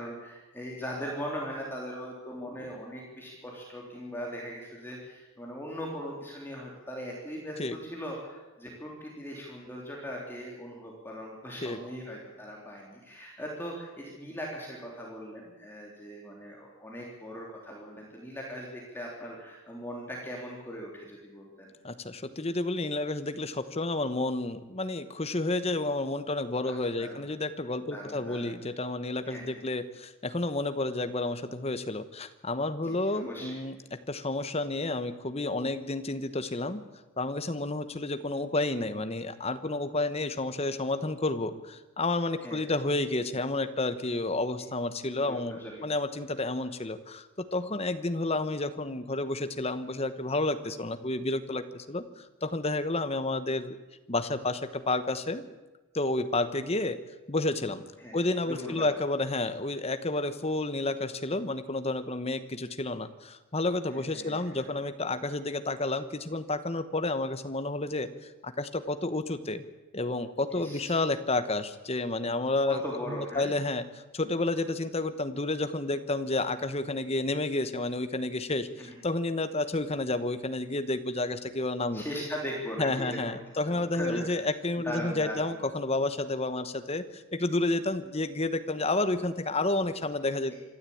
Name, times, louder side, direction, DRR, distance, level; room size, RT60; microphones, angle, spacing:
voice 1, 0.0-21.7 26.6-27.2 27.9-28.5 29.2-29.7 32.8-33.6 42.4-42.7 45.3-45.8 58.0-58.2 58.5-59.0 63.9-64.7 70.6-70.9 72.7-73.5 78.8-79.0 81.9-83.4 83.6-84.4 84.8-85.5 90.5-90.6, equal, 10° left, -2 dB, 3.3 m, -39 dB
voice 2, 21.8-36.8 37.2-53.8 54.1-55.4 55.9-57.0 57.3-57.8 58.1-69.6 69.9-72.8 73.1-82.0 82.8-90.5, left 2 dB, 30° left, 10 dB, 1.1 m, -30 dB
26.0 x 12.5 x 8.6 m, 1.1 s
head